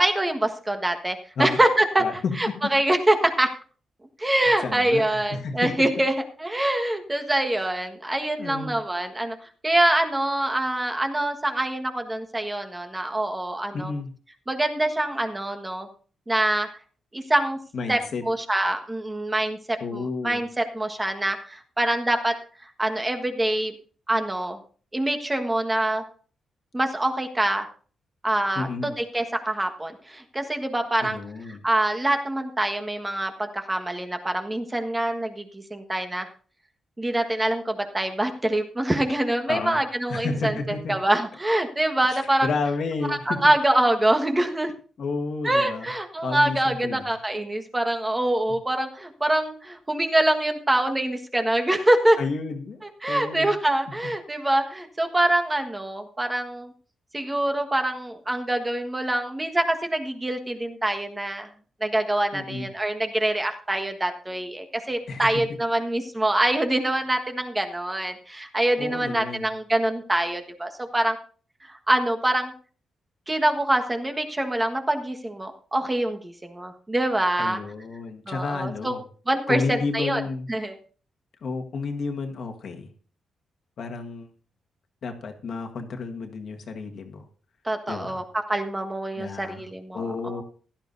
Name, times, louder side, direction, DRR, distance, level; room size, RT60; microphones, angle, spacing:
voice 1, 0.0-3.5 4.2-6.1 6.4-9.4 9.6-13.9 14.5-15.9 16.3-16.7 17.1-17.6 17.9-18.0 18.2-22.3 22.8-23.7 24.1-24.6 24.9-26.0 26.7-27.7 28.2-31.2 31.6-36.3 37.0-42.5 43.1-44.7 45.4-52.2 53.0-56.7 57.1-61.5 61.8-71.2 71.6-72.5 73.3-77.6 78.3-79.0 79.3-80.2 80.5-80.8 87.6-90.4, right 1 dB, 15° right, 5 dB, 1.5 m, -25 dB
voice 2, 2.0-2.3 4.6-5.7 8.4-8.8 13.7-14.1 17.7-18.2 19.8-20.4 28.5-28.9 31.0-31.6 39.5-39.8 40.1-41.0 42.1-43.4 45.0-45.9 46.2-47.1 52.2-52.8 53.1-53.5 62.3-62.7 65.1-65.3 68.8-69.5 77.4-79.0 79.5-80.5 81.4-82.9 83.8-84.3 85.0-87.3 87.9-88.2 89.2-89.7 89.9-90.4, left 4 dB, 65° left, 4 dB, 1.6 m, -31 dB
16.0 x 11.5 x 2.7 m, 0.40 s
cardioid pair, 105°, 0 cm